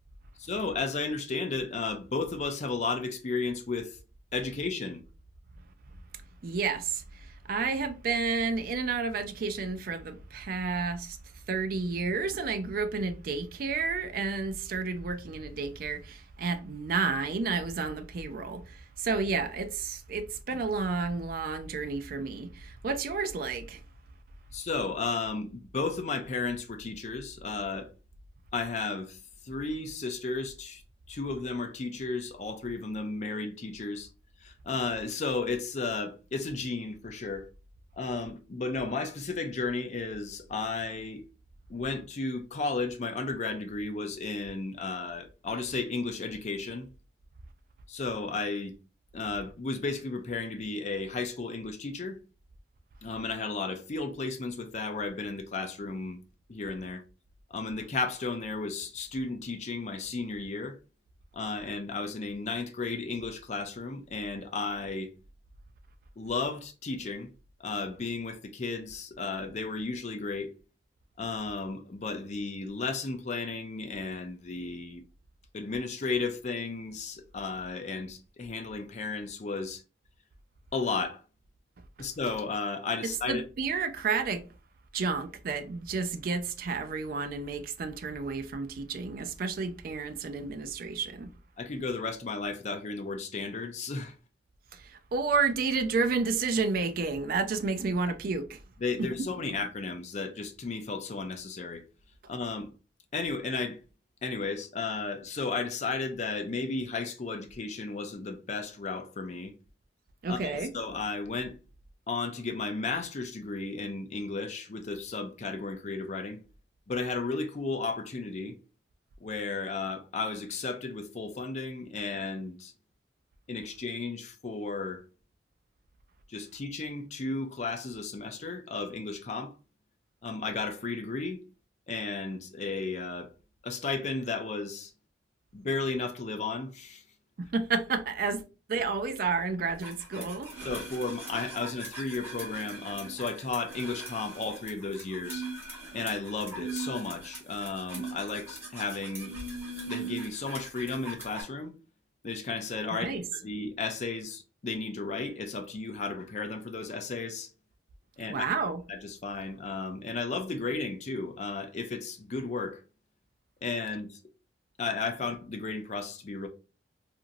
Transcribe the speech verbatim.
So, as I understand it, uh, both of us have a lot of experience with education. Yes, I have been in and out of education for the past thirty years, and I grew up in a daycare and started working in a daycare at nine. I was on the payroll. So yeah, it's it's been a long, long journey for me. What's yours like? So, um, both of my parents were teachers. Uh, I have three sisters. T- Two of them are teachers. All three of them married teachers. Uh, so it's uh, it's a gene for sure. Um, but no, my specific journey is I went to college. My undergrad degree was in uh, I'll just say English education. So I uh, was basically preparing to be a high school English teacher. Um, and I had a lot of field placements with that where I've been in the classroom here and there. Um, and the capstone there was student teaching my senior year. Uh, and I was in a ninth grade English classroom, and I loved teaching, uh, being with the kids. Uh, they were usually great. Um, but the lesson planning and the administrative things uh, and handling parents was a lot. So uh, I It's the decided. bureaucratic junk that just gets to everyone and makes them turn away from teaching, especially parents and administration. I could go the rest of my life without hearing the word standards. Or data driven decision making. That just makes me want to puke. They, there's so many acronyms that just to me felt so unnecessary. Um, anyway, and I, anyways, uh, so I decided that maybe high school education wasn't the best route for me. Uh, Okay. so I went on to get my master's degree in English with a subcategory in creative writing. But I had a really cool opportunity where uh, I was accepted with full funding, and in exchange for just teaching two classes a semester of English comp, um, I got a free degree and a uh, a stipend that was barely enough to live on. As they always are in graduate school. So for I, I was in a three-year program, um, so I taught English comp all three of those years, and I loved it so much. Um, I liked having they gave me so much freedom in the classroom. They just kind of said, "All right, Nice. the essays they need to write. It's up to you how to prepare them for those essays." And I did Wow. that just fine. Um, and I love the grading too, uh, if it's good work. And I, I found the grading process to be real.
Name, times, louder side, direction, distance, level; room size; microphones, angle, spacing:
voice 1, 0.4-4.0 4.3-5.0 24.5-27.9 28.5-30.8 31.1-34.1 34.4-37.5 38.0-41.2 41.7-46.9 47.9-48.7 49.1-52.2 53.0-56.2 56.5-57.0 57.5-60.8 61.3-65.1 66.2-67.3 67.6-70.5 71.2-75.0 75.5-79.8 80.7-81.2 82.0-83.4 91.6-94.2 98.8-101.8 102.3-102.7 103.1-103.8 104.2-109.5 110.3-111.5 112.1-116.4 116.9-118.6 119.2-122.7 123.5-125.0 126.3-129.5 130.2-131.4 131.9-133.3 133.6-134.9 135.5-137.0 140.2-140.3 140.6-145.4 145.9-149.3 149.9-151.7 152.2-157.5 158.2-158.5 158.9-162.8 163.6-164.2 164.8-166.5, left 3 dB, 40° left, 0.4 m, -34 dB
voice 2, 6.4-11.2 11.5-23.8 83.0-84.5 84.9-91.3 94.7-98.6 99.0-99.3 110.2-110.7 137.4-138.4 138.7-140.5 152.9-153.2 158.3-158.8, right 4 dB, 55° right, 0.4 m, -31 dB
sound 1, 139.8-151.4, right 3 dB, 15° right, 1.0 m, -40 dB
2.9 x 2.5 x 2.5 m
head